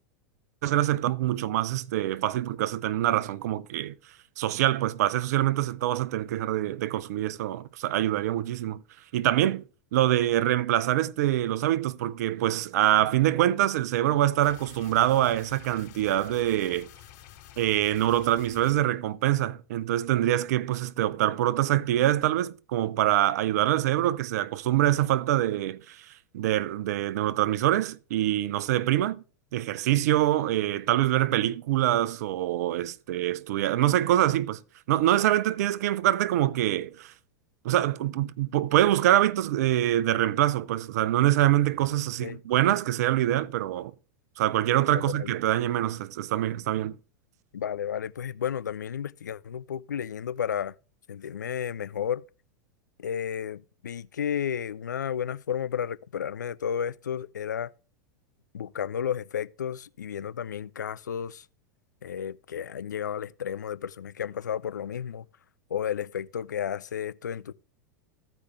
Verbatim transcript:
ser aceptado mucho más este, fácil porque vas a tener una razón como que social, pues para ser socialmente aceptado vas a tener que dejar de, de consumir eso, pues ayudaría muchísimo. Y también lo de reemplazar este, los hábitos, porque pues a fin de cuentas el cerebro va a estar acostumbrado a esa cantidad de eh, neurotransmisores de recompensa. Entonces tendrías que pues este, optar por otras actividades tal vez como para ayudar al cerebro a que se acostumbre a esa falta de, de, de neurotransmisores y no se deprima. Ejercicio, eh, tal vez ver películas o este, estudiar, no sé, cosas así, pues. No, no necesariamente tienes que enfocarte como que, o sea, pu- pu- pu- puedes buscar hábitos eh, de reemplazo, pues, o sea, no necesariamente cosas así buenas, que sea lo ideal, pero, o sea, cualquier otra cosa que Órale. te dañe menos es- está, bien- está bien. Vale, vale, pues bueno, también investigando un poco y leyendo para sentirme mejor, eh, vi que una buena forma para recuperarme de todo esto era buscando los efectos y viendo también casos eh, que han llegado al extremo de personas que han pasado por lo mismo, o el efecto que hace esto en tu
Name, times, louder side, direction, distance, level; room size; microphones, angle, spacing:
voice 1, 0.6-3.9 4.4-8.8 9.1-9.6 9.9-16.9 17.6-29.2 29.5-34.6 34.9-37.1 37.6-43.9 44.4-47.0, right 13 dB, 60° right, 0.5 m, -25 dB
sound 1, 14.4-18.8, left 12 dB, 55° left, 3.5 m, -49 dB
voice 2, 44.9-45.3 47.5-50.7 51.1-52.2 53.0-57.7 58.5-61.5 62.0-65.3 65.7-67.5, left 8 dB, 80° left, 0.4 m, -32 dB
14.5 x 4.9 x 3.2 m
hypercardioid pair, 95°, 10 cm